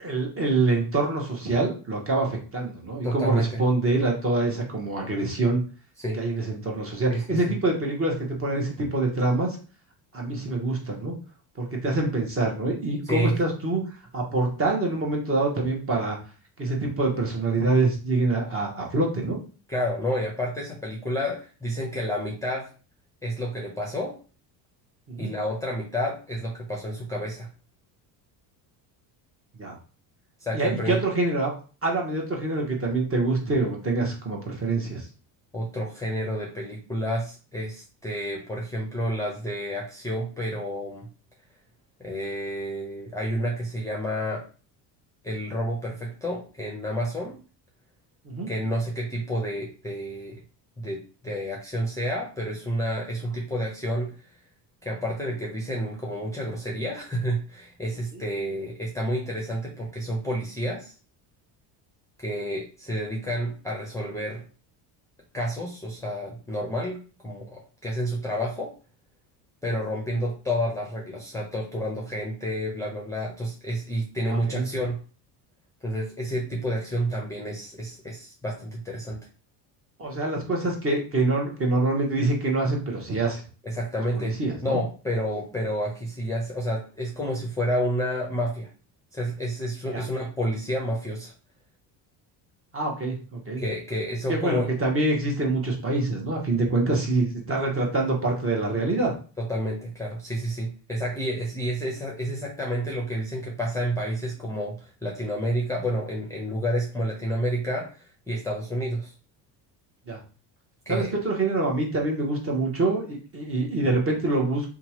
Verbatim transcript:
el, el entorno social lo acaba afectando, ¿no? Y cómo Totalmente. responde él a toda esa como agresión que hay Sí, en ese entorno social. sí, sí, Ese tipo sí. de películas que te ponen ese tipo de tramas, a mí sí me gustan, ¿no? Porque te hacen pensar, ¿no? Y cómo Sí, estás tú aportando en un momento dado también para que ese tipo de personalidades lleguen a, a- a flote, ¿no? claro, ¿no? Y aparte de esa película dicen que la mitad es lo que le pasó y Ujú. la otra mitad es lo que pasó en su cabeza. Ya. O sea, ¿Y, que el hay- y qué otro prim- género? Háblame de otro género que también te guste o tengas como preferencias. otro género de películas, este, por ejemplo, las de acción, pero eh, hay una que se llama El Robo Perfecto en Amazon, Ujú. que no sé qué tipo de, de, de- de acción sea, pero es una, es un tipo de acción que aparte de que dicen como mucha grosería, es este, está muy interesante porque son policías que se dedican a resolver casos, o sea, normal, como que hacen su trabajo, pero rompiendo todas las reglas, o sea, torturando gente, bla, bla, bla. Entonces, es, y tiene Ah, mucha buenísimo. acción. Entonces, ese tipo de acción también es, es, es bastante interesante. O sea, las cosas que, que, no, que normalmente dicen que no hacen, pero sí hacen los Exactamente. policías, ¿no? No, pero, pero aquí sí ya, se- o sea, es como si fuera una mafia. O sea, es, es, es Ya. una policía mafiosa. Ah, ok, ok. Que, que son Qué bueno, que como, también existe en muchos países, ¿no? A fin de cuentas, sí se está retratando parte de la realidad. totalmente, claro. Sí, sí, sí. Exact- y es, y es, esa- es exactamente lo que dicen que pasa en países como Latinoamérica, bueno, en, en lugares como Latinoamérica y Estados Unidos. Ya. ¿Sabes qué Que, otro género a mí también me gusta mucho y, y- y de repente lo busco?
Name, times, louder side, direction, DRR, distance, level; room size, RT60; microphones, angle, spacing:
voice 1, 0.0-5.6 6.2-9.6 10.1-11.2 11.6-13.8 14.1-16.2 16.6-19.4 25.1-25.3 29.6-29.8 30.5-31.5 31.8-35.1 48.2-48.5 58.1-58.2 74.3-74.7 80.0-83.4 84.1-84.8 89.9-90.0 92.7-93.6 94.3-99.1 110.1-110.2 110.9-114.7, right 2 dB, 30° right, 0 dB, 1.0 m, -25 dB
voice 2, 3.0-3.6 6.0-6.2 7.1-7.6 13.0-13.4 19.7-22.7 23.2-24.2 25.2-27.5 30.4-31.0 35.5-41.1 42.0-44.4 45.2-47.4 48.5-50.4 50.8-54.1 54.8-60.9 62.2-64.4 65.3-68.7 69.6-75.0 75.8-79.2 83.6-88.7 89.1-91.3 93.6-94.7 99.4-109.1 110.9-111.1, equal, 5° left, -2 dB, 0.6 m, -30 dB
2.8 x 2.4 x 2.9 m, 0.37 s
supercardioid pair, 90°, 48 cm